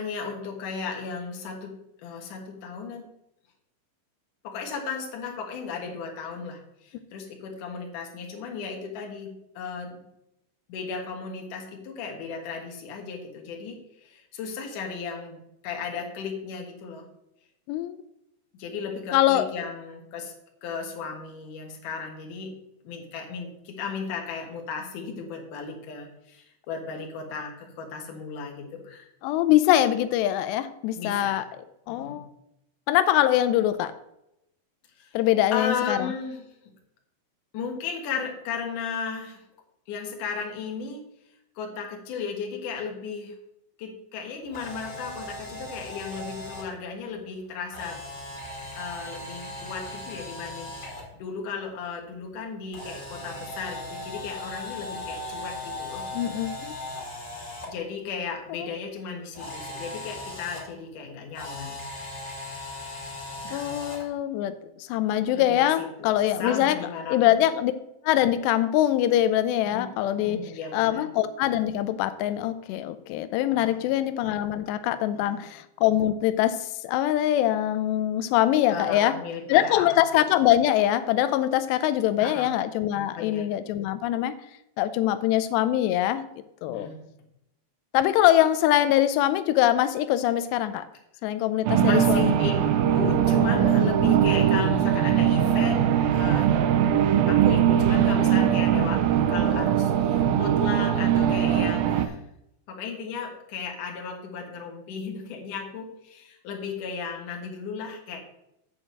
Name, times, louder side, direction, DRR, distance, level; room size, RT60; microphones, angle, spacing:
voice 1, 0.0-1.8 2.0-3.1 4.4-10.0 10.7-17.1 18.5-20.3 20.6-22.5 22.8-29.1 31.0-31.5 31.9-32.2 35.0-35.2 35.5-36.5 37.5-39.4 39.9-41.0 41.6-43.3 43.8-48.0 48.7-56.1 57.6-61.8 63.4-63.8 65.3-67.4 69.6-69.9 70.2-71.0 73.5-73.9 75.1-75.4 78.7-80.0 82.2-82.5 83.1-83.5 86.7-87.0 91.8-92.5 92.8-96.5 97.3-102.2 102.7-108.2, left 5 dB, 60° left, 2 dB, 2.7 m, -35 dB
voice 2, 19.1-19.5 29.2-31.4 31.9-32.3 32.9-33.9 35.1-36.1 56.1-56.8 63.5-66.8 67.1-67.7 68.0-70.4 70.7-79.2 79.5-84.3 84.8-86.3 86.6-86.9 87.9-90.9 91.2-92.3, left 13 dB, 90° left, 11 dB, 2.7 m, -23 dB
Camera, 44.4-46.6 47.7-51.0 52.7-57.7 59.3-60.6 61.3-64.0, left 1 dB, 15° left, 1.7 m, -38 dB
sound 1, 91.7-102.1, right 9 dB, 85° right, 2.0 m, -21 dB
8.8 x 5.1 x 7.6 m, 0.83 s
omnidirectional pair, 4.8 m